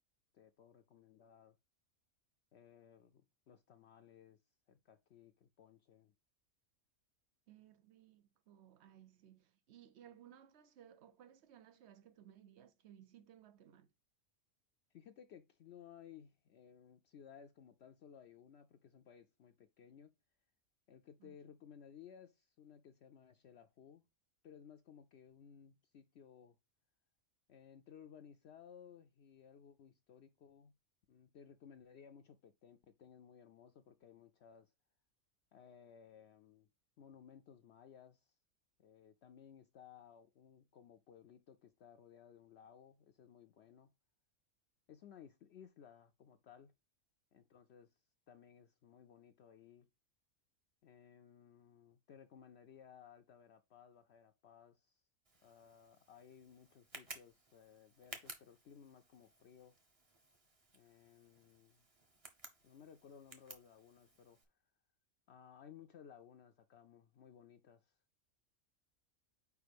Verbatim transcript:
te puedo recomendar eh, los tamales, el caquic, el ponche. Qué rico. Ay, sí. ¿Y, y alguna otra ciudad, o cuáles serían las ciudades que tú me dirías que visiten Guatemala? Fíjate que aquí no hay eh, ciudades como tal, solo hay una porque es un país muy pequeño. El que te Ok. recomendaría es una que se llama Xelajú, pero es más como que un sitio eh, entre urbanizado y algo histórico. Mm, Te recomendaría mucho Petén. Petén es muy hermoso porque hay muchas eh, monumentos mayas. Eh, también está un como pueblito que está rodeado de un lago. Ese es muy bueno. Es una is- isla como tal. Entonces también es muy bonito ahí. Em, te recomendaría Alta Verapaz, Baja Verapaz. Ah, hay muchos sitios eh, verdes, pero el clima es más como frío. Em, no me recuerdo el nombre de las lagunas, pero ah, hay muchas lagunas acá mu- muy bonitas.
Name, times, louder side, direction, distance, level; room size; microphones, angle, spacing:
voice 1, 0.3-1.6 2.5-4.4 4.7-6.1 14.9-20.1 20.9-24.0 24.4-26.6 27.5-30.7 31.1-34.7 35.5-36.7 37.0-38.3 38.8-43.9 44.9-46.7 47.3-47.9 48.3-49.9 50.8-55.0 55.4-59.8 60.7-61.9 62.6-64.4 65.3-67.9, left 8 dB, 65° left, 0.8 m, -59 dB
voice 2, 7.5-13.9 21.2-21.4, right 10 dB, 65° right, 0.9 m, -61 dB
Tick, 55.3-64.4, right 2 dB, 30° right, 1.1 m, -57 dB
4.8 x 4.7 x 5.1 m
omnidirectional pair, 1.3 m